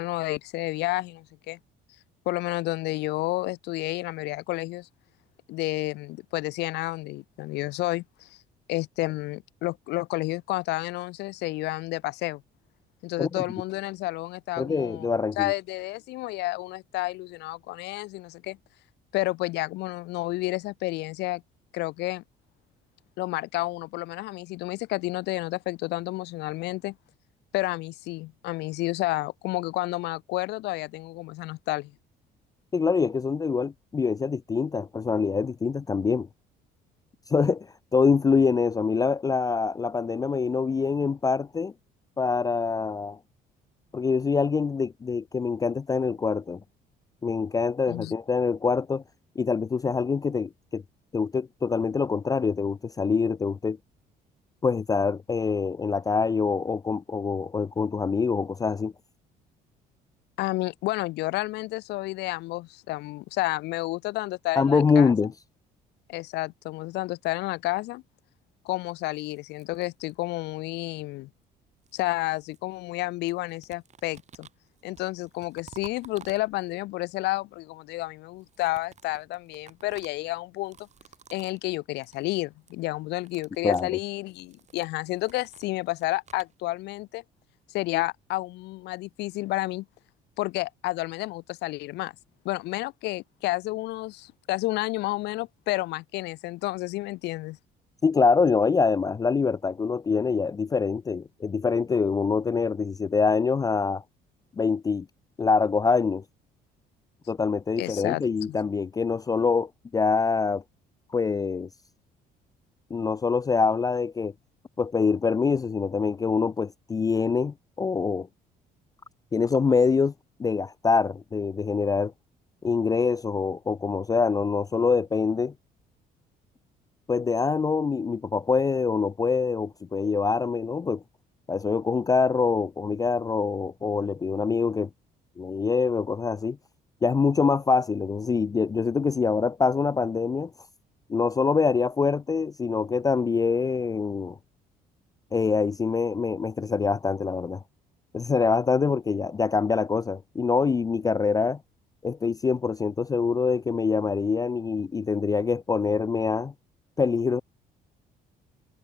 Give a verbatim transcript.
no, de irse de viaje y no sé qué. Por lo menos donde yo estudié y en la mayoría de colegios de, pues de Ciénaga, donde, donde yo soy, este, los, los colegios cuando estaban en once se iban de paseo. Entonces todo el mundo en el salón estaba como, de, de o sea, desde décimo ya uno está ilusionado con eso y no sé qué, pero pues ya como no, no vivir esa experiencia, creo que lo marca uno, por lo menos a mí. Si tú me dices que a ti no te, no te afectó tanto emocionalmente, pero a mí sí, a mí sí, o sea, como que cuando me acuerdo todavía tengo como esa nostalgia. Sí, claro, y es que son de igual vivencias distintas, personalidades distintas también. Eso, todo influye en eso. A mí la, la, la pandemia me vino bien en parte para... Porque yo soy alguien de, de que me encanta estar en el cuarto. Me encanta dejar de estar en el cuarto y tal vez tú seas alguien que te, que te guste totalmente lo contrario, te guste salir, te guste pues estar eh, en la calle o, o, con, o, o con tus amigos o cosas así. A mí, bueno, yo realmente soy de ambos, de ambos, o sea, me gusta tanto estar ambos en la mundos. Casa. Exacto, me gusta tanto estar en la casa como salir. Siento que estoy como muy, o sea, soy como muy ambigua en ese aspecto. Entonces, como que sí disfruté de la pandemia por ese lado, porque como te digo, a mí me gustaba estar también, pero ya llegaba un punto en el que yo quería salir, llegaba un punto en el que yo quería claro. salir y, y ajá, siento que si me pasara actualmente sería aún más difícil para mí, porque actualmente me gusta salir más. Bueno, menos que, que hace unos, que hace un año más o menos, pero más que en ese entonces, ¿sí me entiendes? Sí, claro, no, y además la libertad que uno tiene ya es diferente, es diferente uno tener diecisiete años a veinte largos años, totalmente diferente. Exacto. Y también que no solo ya, pues, no solo se habla de que, pues, pedir permiso, sino también que uno, pues, tiene o tiene esos medios de gastar, de, de generar ingresos o, o como sea, no, no solo depende, pues, de, ah, no, mi, mi papá puede o no puede, o si puede llevarme, ¿no? Pues, para eso yo cojo un carro, o cojo mi carro, o, o le pido a un amigo que me lleve, o cosas así. Ya es mucho más fácil. Entonces, sí, yo, yo siento que si ahora pasa una pandemia, no solo me daría fuerte, sino que también eh, ahí sí me, me, me estresaría bastante, la verdad. Me estresaría bastante porque ya, ya cambia la cosa. Y no, y mi carrera, estoy cien por ciento seguro de que me llamarían y, y tendría que exponerme a peligro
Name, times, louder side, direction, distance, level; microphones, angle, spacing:
voice 1, 0.0-1.6 2.2-4.9 5.5-8.4 8.7-12.4 13.0-18.6 19.1-21.4 21.7-22.2 23.2-26.9 27.5-31.9 47.9-48.1 60.4-65.3 66.1-68.0 68.6-71.3 71.9-74.5 74.8-80.9 81.3-87.2 87.7-89.8 90.4-92.1 92.4-97.6 107.8-108.6, left 19 dB, 85° left, 1.3 m, -30 dB
voice 2, 14.6-15.5 32.7-36.3 37.3-37.7 37.9-41.7 42.2-43.2 43.9-46.6 47.2-49.0 49.4-50.8 51.1-53.8 54.6-58.9 64.6-65.3 83.6-83.9 98.0-104.0 104.6-105.1 105.4-106.2 107.3-110.6 111.1-111.7 112.9-114.3 114.8-118.3 119.3-120.1 120.4-122.1 122.6-125.5 127.1-131.0 131.5-134.9 135.4-136.6 137.0-140.5 141.1-144.4 145.3-147.6 148.1-151.6 152.0-156.5 157.0-157.4, left 5 dB, 20° left, 0.4 m, -25 dB
Corn crunch, 68.9-70.5 71.4-73.0 73.3-76.9 78.3-81.7 81.9-82.3 82.5-82.8 83.1-86.5, right 7 dB, 45° right, 7.7 m, -53 dB
cardioid pair, 110°, 17 cm